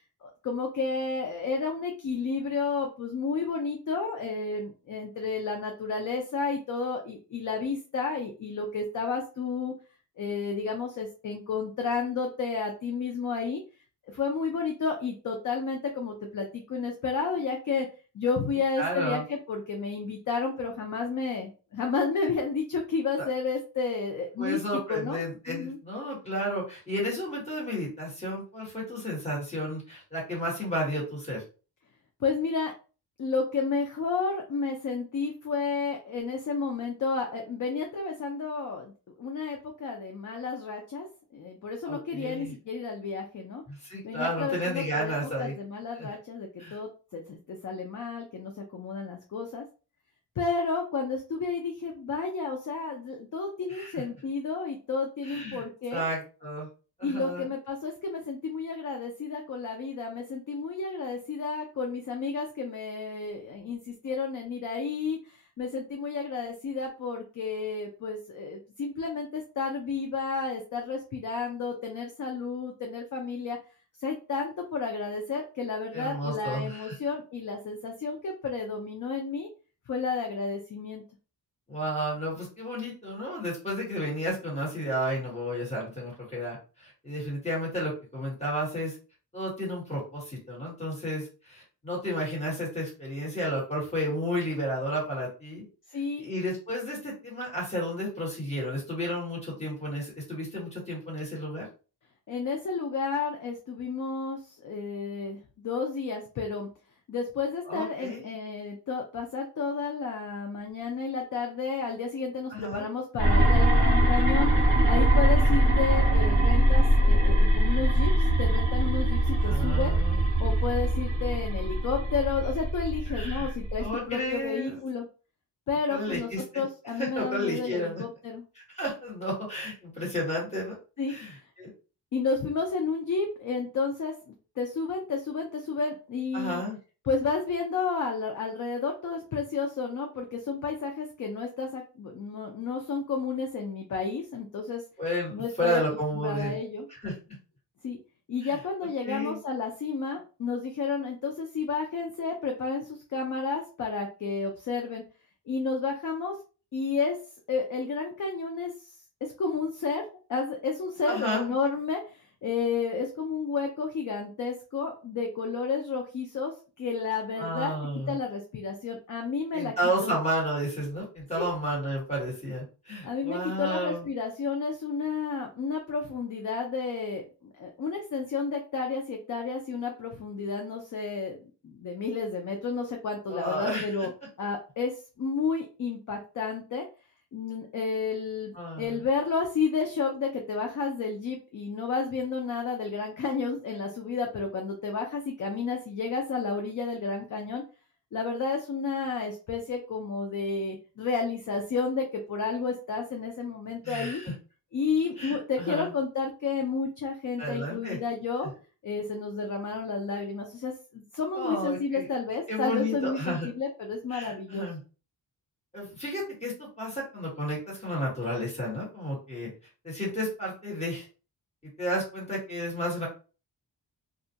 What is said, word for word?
Como que era un equilibrio, pues, muy bonito, eh, entre la naturaleza y todo, y y la vista, y y lo que estabas tú, eh, digamos, es encontrándote a ti mismo ahí. Fue muy bonito y totalmente, como te platico, inesperado, ya que yo fui a este Claro. viaje porque me invitaron, pero jamás me jamás me habían dicho que iba a ser, este, Fue místico, ¿no? sorprendente. Ujú. No, claro. Y en ese momento de meditación, ¿cuál fue tu sensación, la que más invadió tu ser? Pues mira, lo que mejor me sentí fue en ese momento, ah, eh, venía atravesando una época de malas rachas, eh, por eso no quería ni Okey. siquiera ir al viaje, ¿no? Sí, Venía claro, no tenías ni atravesando por ganas épocas ahí. de malas rachas, de que todo se se te sale mal, que no se acomodan las cosas. Pero cuando estuve ahí dije: "Vaya, o sea, d todo tiene un sentido y todo tiene un porqué". Exacto. Y lo que Ajá. me pasó es que me sentí muy agradecida con la vida, me sentí muy agradecida con mis amigas que me insistieron en ir ahí, me sentí muy agradecida porque, pues, eh, simplemente estar viva, estar respirando, tener salud, tener familia, o sea, hay tanto por agradecer que la Qué verdad, la hermoso. emoción y la sensación que predominó en mí fue la de agradecimiento. Guau, no, pues qué bonito, ¿no? Después de que venías con así de: "Ay, no voy, o sea, tengo flojera". Y definitivamente lo que comentabas es, todo tiene un propósito, ¿no? Entonces, no te imaginaste esta experiencia, lo cual fue muy liberadora para ti. Sí. Y después de este tema, ¿hacia dónde prosiguieron? ¿Estuvieron mucho tiempo en ese estuviste mucho tiempo en ese lugar? En ese lugar estuvimos, eh, dos días, pero después de estar en, Okey. eh, to pasar toda la mañana y la tarde, al día siguiente nos Ajá. preparamos para ir al Gran Cañón. Ahí puedes irte, eh, rentas, eh eh, como unos jeeps, te rentan unos jeeps y te suben, Ah. o puedes irte en helicóptero, o sea, tú eliges, ¿no? O si traes tu ¿Cómo propio crees? vehículo. Pero, ¿Cuál pues, elegiste? nosotros a mí me ¿O daba cuál miedo el eligieron? helicóptero. No, impresionante, ¿no? Sí. Eh Y nos fuimos en un jeep, entonces te suben, te suben, te suben y, Ajá. pues, vas viendo al alrededor, todo es precioso, ¿no? Porque son paisajes que no estás ac no no son comunes en mi país, entonces Fue no fuera estoy de lo común, acostumbrada a eh. ello. Sí, y ya cuando Okey. llegamos a la cima, nos dijeron: "Entonces sí, bájense, preparen sus cámaras para que observen". Y nos bajamos y es, e el Gran Cañón es es como un ser, haz es un ser Ajá. enorme, eh, es como un hueco gigantesco de colores rojizos que la verdad te quita Ah. la respiración. A mí me la Pintados a quitó. mano, dices, ¿no? Pintado a Sí. mano, me parecía. A mí me quitó la Guau. respiración, es una una profundidad de, eh, una extensión de hectáreas y hectáreas y una profundidad, no sé, de miles de metros, no sé cuántos, la verdad, Ay. pero, ah, es muy impactante. Mm, el el Ah. verlo así de shock de que te bajas del jeep y no vas viendo nada del Gran Cañón en la subida, pero cuando te bajas y caminas y llegas a la orilla del Gran Cañón, la verdad es una especie como de realización de que por algo estás en ese momento ahí. Y mu te quiero Ajá. contar que mucha gente, Adelante. incluida yo, eh, se nos derramaron las lágrimas. O sea, s somos muy Ay, sensibles, qué tal vez, qué tal vez soy bonito. muy sensible, pero es maravilloso. Ajá. Eh, fíjate que esto pasa cuando conectas con la naturaleza, ¿no? Como que te sientes parte de, y te das cuenta que es más gra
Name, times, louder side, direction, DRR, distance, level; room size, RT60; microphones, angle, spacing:
voice 1, 0.2-9.7 10.2-13.6 14.1-17.9 18.1-25.2 25.5-25.8 32.2-32.7 33.2-38.9 39.2-41.1 41.3-43.6 44.0-49.6 50.4-56.0 57.0-73.6 74.0-79.5 79.9-81.0 95.9-96.2 102.3-106.7 107.1-114.5 114.9-118.1 118.4-120.0 120.4-125.1 125.7-128.4 131.0-131.1 132.1-136.6 137.1-144.8 145.3-145.8 146.1-146.8 147.8-148.0 148.3-155.0 155.5-156.3 156.7-157.2 157.5-158.9 159.2-160.0 160.3-167.7 168.1-169.7 170.0-170.1 171.4-171.5 173.0-184.1 184.4-186.8 187.3-197.6 198.1-204.2 204.7-208.5 208.8-214.7, left 5 dB, 50° left, 2 dB, 0.4 m, -31 dB
voice 2, 18.8-19.2 24.4-31.4 41.8-42.5 43.7-45.5 45.9-46.1 46.6-46.8 53.7-54.0 55.2-55.6 55.9-56.7 57.0-57.5 75.9-76.9 81.7-89.0 89.3-95.6 96.2-101.7 107.6-108.3 112.5-112.9 119.4-120.3 123.1-124.9 125.9-126.6 127.0-128.0 128.7-130.7 131.1-131.7 136.3-136.8 145.0-146.6 146.9-147.1 148.4-148.6 149.0-149.4 161.0-161.5 167.3-168.2 169.5-174.1 183.3-184.1 188.5-189.0 203.8-204.3 205.2-205.9 207.4-208.0 211.3-212.1 212.5-213.5 214.1-214.8 215.7-219.5 219.8-221.1 221.8-223.1, equal, 15° left, -4 dB, 1.3 m, -32 dB
sound 1, 113.2-123.9, right 1 dB, 45° right, 0.9 m, -22 dB
2.4 x 2.1 x 2.7 m, 0.35 s
wide cardioid pair, 160°, 42 cm